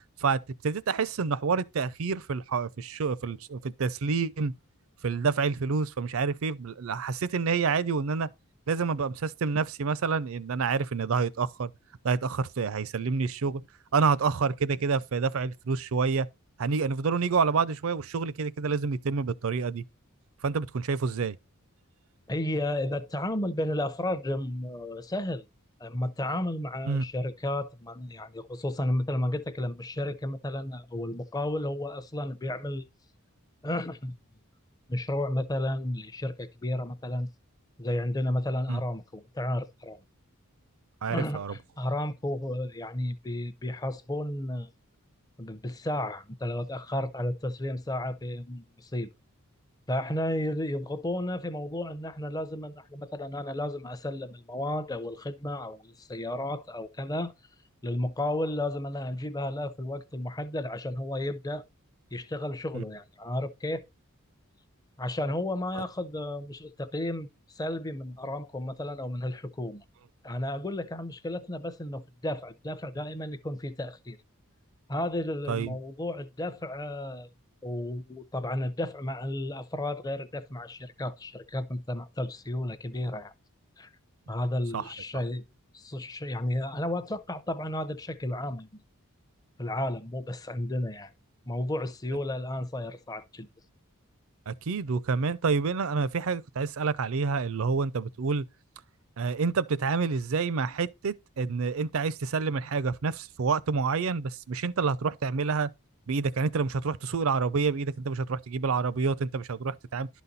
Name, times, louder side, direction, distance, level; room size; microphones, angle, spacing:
voice 1, 0.2-4.5 5.0-8.3 8.7-11.7 12.0-13.6 13.9-16.3 16.6-19.8 20.4-21.4 26.8-27.0 38.7-38.8 41.0-41.5 62.7-62.8 65.7-65.8 75.5-75.8 84.7-84.8 94.5-98.4 99.2-105.7 106.1-110.1, right 5 dB, 65° right, 0.5 m, -28 dB
voice 2, 22.3-25.5 25.8-32.9 33.6-34.2 34.9-37.3 37.8-40.0 41.1-44.7 45.4-49.1 49.9-57.3 57.8-61.6 62.1-63.9 65.0-69.8 70.2-74.2 74.9-77.3 77.6-83.3 83.8-83.9 84.3-85.4 85.7-88.7 89.6-91.1 91.5-93.5, left 1 dB, 15° left, 0.6 m, -32 dB
11.5 x 4.1 x 4.1 m
head